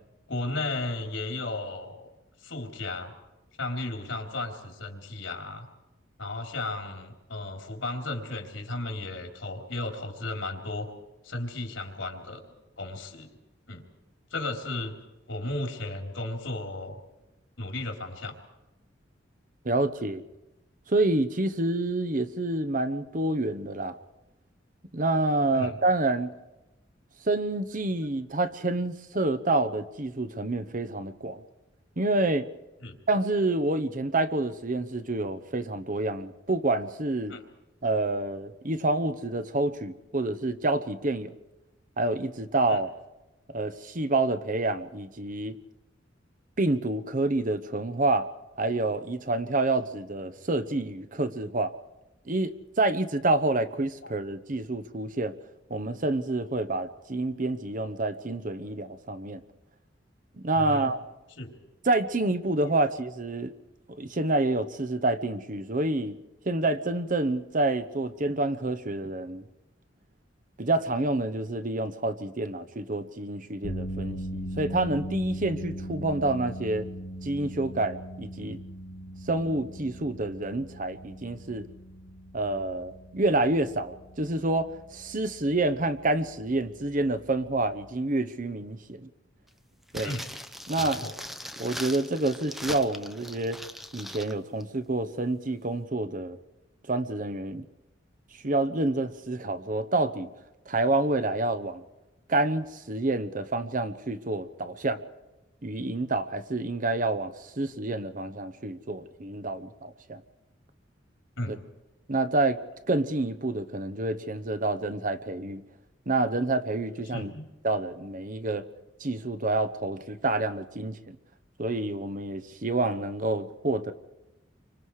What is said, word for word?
国内也有数家，像例如像钻石生技啊，然后像呃福邦证券，其实他们也投也有投资了蛮多生技相关的公司。嗯，这个是我目前工作努力的方向。了解，所以其实也是蛮多元的啦。那当嗯然，生技它牵涉到的技术层面非常的广，因为嗯像是我以前待过的实验室就有非常多样，不管是嗯呃遗传物质的抽取，或者是胶体电泳，还有一直到嗯呃细胞的培养，以及病毒颗粒的纯化，还有遗传跳药子的设计与刻制化。一再一直到后来 CRISPR 的技术出现，我们甚至会把基因编辑用在精准医疗上面。那嗯，是，再进一步的话，其实现在也有次世代定序，所以现在真正在做尖端科学的人，比较常用的就是利用超级电脑去做基因序列的分析，所以它能第一线去触碰到那些基因修改以及生物技术的人才，已经是呃越来越少了。就是说，湿实验和干实验之间的分化已经越趋明显。对，那我觉得这个是需要我们这些以前有从事过生技工作的专职人员，需要认真思考说，到底台湾未来要往干实验的方向去做导向与引导，还是应该要往湿实验的方向去做引导与导向？对，嗯那再更进一步的，可能就会牵涉到人才培育。那人才培育，就像你提是，到的，每一个技术都要投资大量的金钱，所以我们也希望能够获得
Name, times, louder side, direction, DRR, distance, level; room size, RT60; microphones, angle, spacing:
voice 1, 0.3-2.0 2.4-3.1 3.6-5.7 6.2-10.9 11.2-13.3 13.7-13.8 14.3-14.9 15.3-16.9 17.6-18.4 25.5-25.7 32.8-33.0 37.3-37.4 42.7-42.8 54.0-54.1 60.5-60.9 61.4-61.5 90.0-90.2 90.8-91.1 111.4-111.5 117.1-117.5, left 2 dB, 75° left, 2 dB, 3.8 m, -34 dB
voice 2, 19.6-20.2 20.9-24.0 24.9-26.3 27.2-31.4 32.0-32.5 33.1-37.4 37.8-41.4 42.0-42.9 43.5-45.6 46.6-48.3 48.6-51.7 52.3-55.3 55.7-59.4 60.3-61.0 61.8-63.5 63.9-66.2 66.4-69.4 70.6-76.9 77.2-78.6 79.2-81.7 82.3-89.1 89.9-90.2 90.7-91.0 91.6-93.6 93.9-96.4 96.9-97.7 98.3-100.3 100.7-101.8 102.3-105.0 105.6-110.2 111.5-111.6 112.1-112.6 112.9-115.6 116.1-117.3 117.6-118.6 119.0-121.2 121.6-123.9, right 2 dB, 45° right, 11 dB, 1.0 m, -28 dB
sound 1, 73.6-87.9, right 1 dB, 60° left, 2.0 m, -40 dB
sound 2, 89.9-94.3 94.6-94.7, equal, ahead, 0.8 m, -39 dB
28.5 x 25.0 x 4.9 m, 0.99 s
head